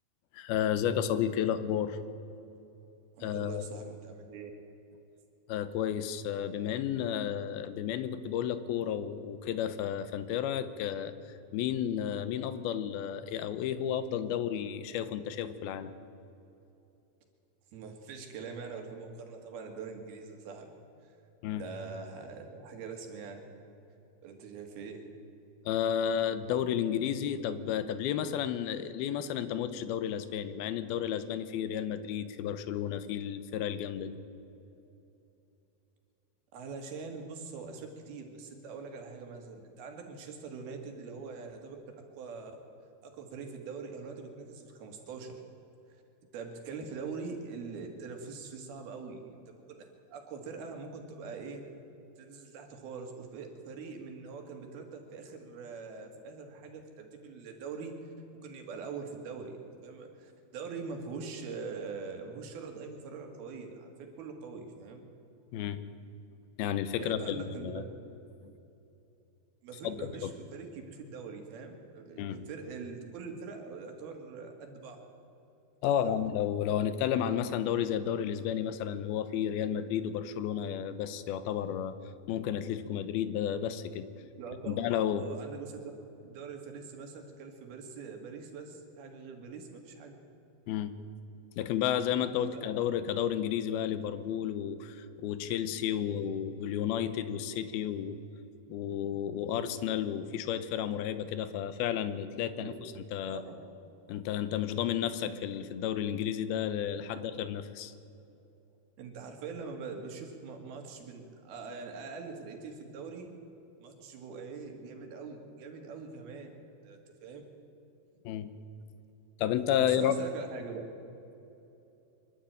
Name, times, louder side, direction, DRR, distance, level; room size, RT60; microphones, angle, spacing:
voice 1, 0.3-2.0 3.2-3.6 5.5-11.1 11.5-15.9 21.4-21.6 25.7-34.2 65.5-65.8 66.6-67.8 69.8-70.3 72.2-72.4 75.8-82.0 82.3-84.1 84.7-85.2 90.7-90.9 91.6-98.2 98.7-103.4 104.1-107.9 118.2-118.5 119.4-120.2, left 9 dB, 85° left, 12 dB, 2.8 m, -32 dB
voice 2, 3.1-4.5 17.7-20.7 21.5-23.5 24.2-25.0 36.5-42.6 43.0-45.4 45.9-46.0 46.3-51.6 52.2-58.1 58.4-59.6 59.8-65.0 67.0-67.8 69.6-75.0 75.9-76.2 84.3-84.9 85.2-85.9 86.2-90.1 92.5-92.7 102.6-102.8 103.3-103.6 107.1-107.2 109.0-113.3 113.8-117.4 119.8-120.8, right 4 dB, 80° right, 3 dB, 4.1 m, -43 dB
24.5 x 12.0 x 9.0 m, 2.8 s
omnidirectional pair, 4.4 m